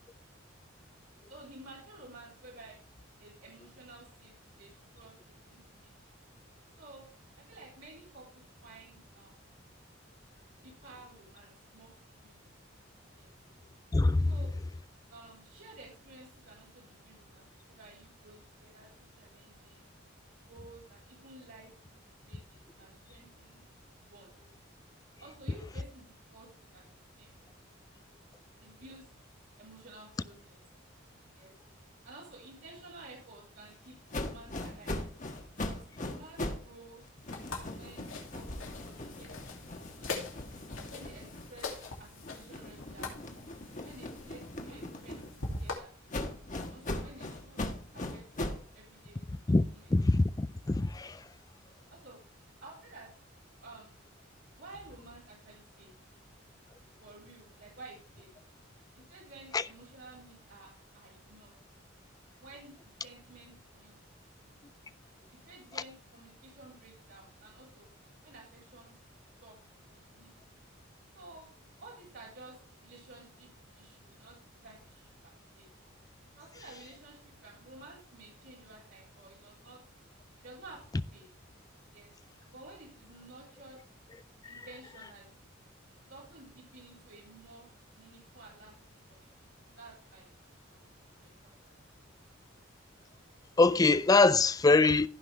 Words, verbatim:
So the mature romance whereby there's emotional safety, there's trust, there's visibility. So I feel like many couples find um deeper romance more fulfilling. Yes. So um shared experiences can also be pivotal, whereby you grow together through challenges, goals, and even life phases can strengthen the bond. Also, if the person discuss at the same time, it builds emotional closeness. Yes. And also intentional effort can keep romance alive because romance grows when people care for each other, when they express affection regularly, when they create new experiences together, and also when they choose to forget about everyday responsibilities. Yes. Also, I'll say that um why romance actually stays for real, like why it stays. It stays when emotional needs are are ignored, when resentment builds up. It fades when communication breaks down, and also when affection stops completely. So all these are just relationship issues, not time issues, I would say. So I feel like relationship can romance may change over time, but it does not it does not have to fade. Yes. But when it is nurtured intentionally, it often deepen into a more meaningful and lasting connection. That's my my thoughts. Okay, that's very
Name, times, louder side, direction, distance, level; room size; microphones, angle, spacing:
voice 1, 1.3-2.8 3.2-5.9 6.8-7.1 7.4-9.3 10.6-11.9 12.2-12.4 13.1-13.3 14.2-14.5 15.1-19.8 20.5-21.7 22.3-23.6 24.1-24.4 25.2-27.4 28.6-29.0 29.6-30.6 31.3-31.5 32.0-35.0 35.7-37.1 37.7-39.3 39.8-40.3 40.9-41.7 42.0-43.2 43.8-45.2 45.6-45.9 46.5-47.6 47.9-49.3 49.6-49.9 51.9-52.2 52.6-53.1 53.6-53.9 54.6-55.9 57.0-58.3 58.9-61.5 62.4-64.0 65.2-67.9 68.2-69.0 69.4-69.6 69.9-70.6 71.1-71.5 71.8-74.4 74.6-75.7 76.3-79.8 80.4-80.8 81.1-81.3 81.9-82.1 82.5-83.8 84.4-85.4 86.1-87.7 87.9-88.8 89.1-89.3 89.7-90.3 90.7-90.9 91.2-91.7 94.7-94.8, right 2 dB, 75° right, 4.1 m, -53 dB
voice 2, 13.9-14.3 49.5-49.6 49.9-51.1 59.5-59.6 93.6-95.1, left 3 dB, 20° left, 0.4 m, -23 dB
sound 1, 34.1-36.7 37.0-41.8 42.2-45.5 46.1-48.7, left 1 dB, 40° left, 1.4 m, -40 dB
sound 2, 37.3-45.8, left 3 dB, 90° left, 2.7 m, -43 dB
16.0 x 5.9 x 3.4 m
head